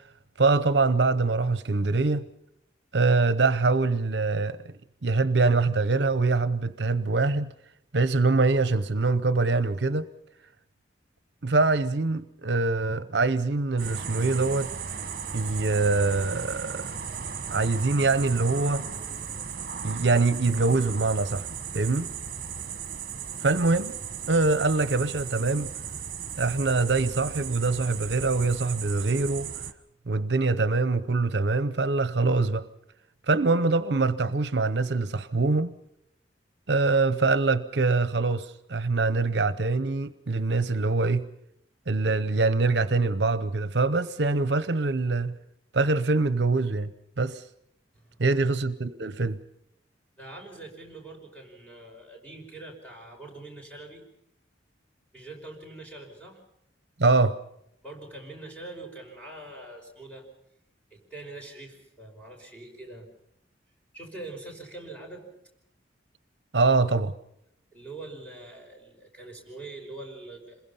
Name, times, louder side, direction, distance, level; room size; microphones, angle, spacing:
voice 1, 0.4-2.3 2.9-4.7 5.0-7.5 7.9-10.1 11.4-14.7 15.3-16.9 17.5-18.9 19.8-21.4 21.7-22.1 23.4-24.0 24.3-25.7 26.4-29.5 30.1-32.7 33.3-35.7 36.7-41.3 41.9-45.4 45.7-46.9 47.2-47.4 48.2-49.4 57.0-57.4 66.5-67.1, right 3 dB, 70° right, 0.8 m, -24 dB
sound 1, 13.8-29.7, right 6 dB, 50° right, 1.3 m, -36 dB
Dog / Siren, 14.8-17.0 17.3-17.4 18.4-20.0, equal, 40° left, 6.5 m, -54 dB
voice 2, 47.9-48.3 50.2-54.0 55.1-56.4 57.8-60.3 60.9-63.1 63.9-65.3 67.7-70.6, right 2 dB, 5° left, 5.3 m, -43 dB
27.0 x 21.5 x 5.6 m
head